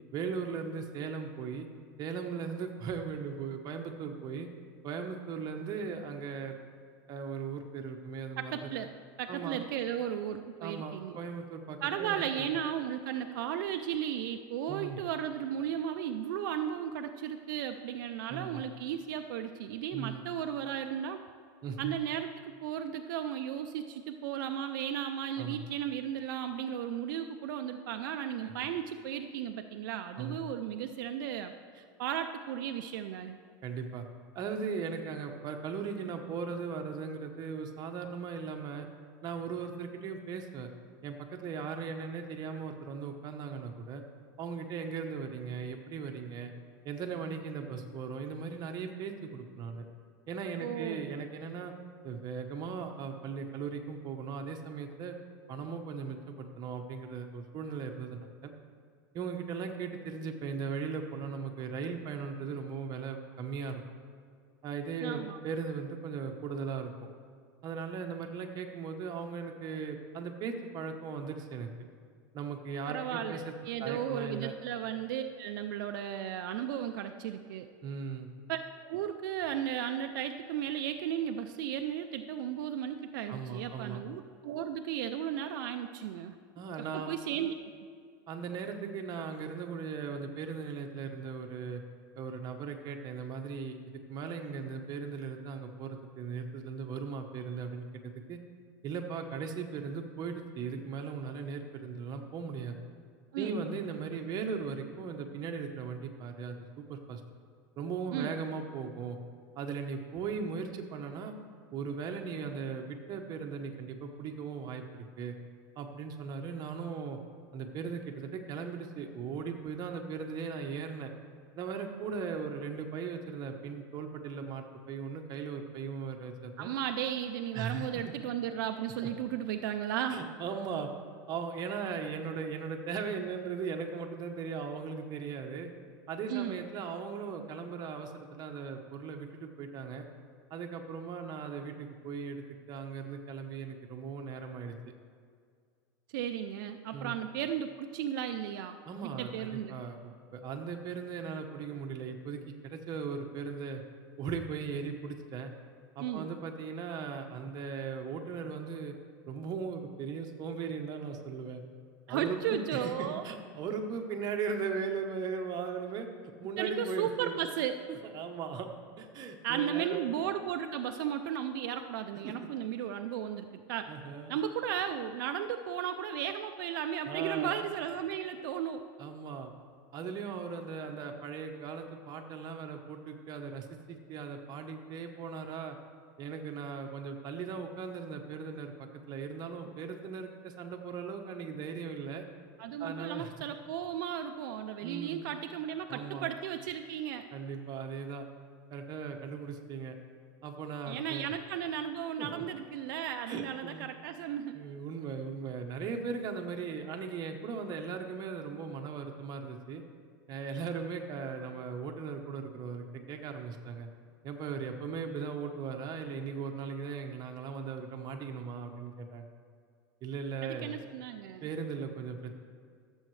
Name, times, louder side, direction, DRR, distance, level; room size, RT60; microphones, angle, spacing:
voice 1, 0.1-1.7 2.0-4.5 4.8-6.6 7.1-8.7 9.3-9.6 10.6-12.6 14.7-15.0 18.3-18.6 19.9-20.2 21.6-21.9 25.4-25.6 28.4-28.5 30.2-30.4 33.6-34.0 34.3-38.9 39.2-40.7 41.0-44.0 44.4-46.5 46.8-49.8 50.3-51.7 52.0-55.1 55.5-58.5 59.1-63.8 64.6-66.9 67.6-71.7 72.3-73.5 73.8-74.5 77.8-78.3 83.3-84.0 86.6-87.1 88.3-91.8 92.2-93.8 94.1-98.4 98.8-102.8 103.4-107.2 107.8-109.2 109.6-111.3 111.7-115.3 115.8-117.2 117.5-121.1 121.5-126.7 127.5-128.1 129.0-129.1 130.1-130.9 131.3-135.7 136.1-140.1 140.5-144.7 146.9-147.2 148.8-153.8 154.2-155.5 156.0-158.9 159.3-161.6 162.1-167.4 167.9-168.7 169.0-170.1 172.2-172.5 173.9-174.3 177.0-177.7 179.0-179.5 179.9-185.8 186.2-192.3 192.8-193.3 194.8-195.3 195.9-196.3 197.3-198.3 198.7-200.0 200.4-201.3 202.2-202.4 203.3-203.9 204.5-209.8 210.3-213.9 214.2-219.2 220.0-220.7 221.4-222.3, right 6 dB, 40° right, 4 dB, 1.0 m, -38 dB
voice 2, 8.4-8.9 9.2-11.2 11.8-21.2 21.8-33.4 50.6-51.1 65.0-65.4 72.9-77.7 78.5-86.4 86.9-87.5 103.3-103.6 108.1-108.3 126.6-130.2 136.3-136.6 146.1-148.8 149.2-149.8 156.0-156.3 162.1-163.3 166.6-167.8 169.4-173.9 174.3-178.8 192.6-197.3 200.9-204.6 220.4-221.5, right 10 dB, 80° right, 6 dB, 0.5 m, -35 dB
15.0 x 7.2 x 3.2 m, 2.1 s
supercardioid pair, 135°, 11 cm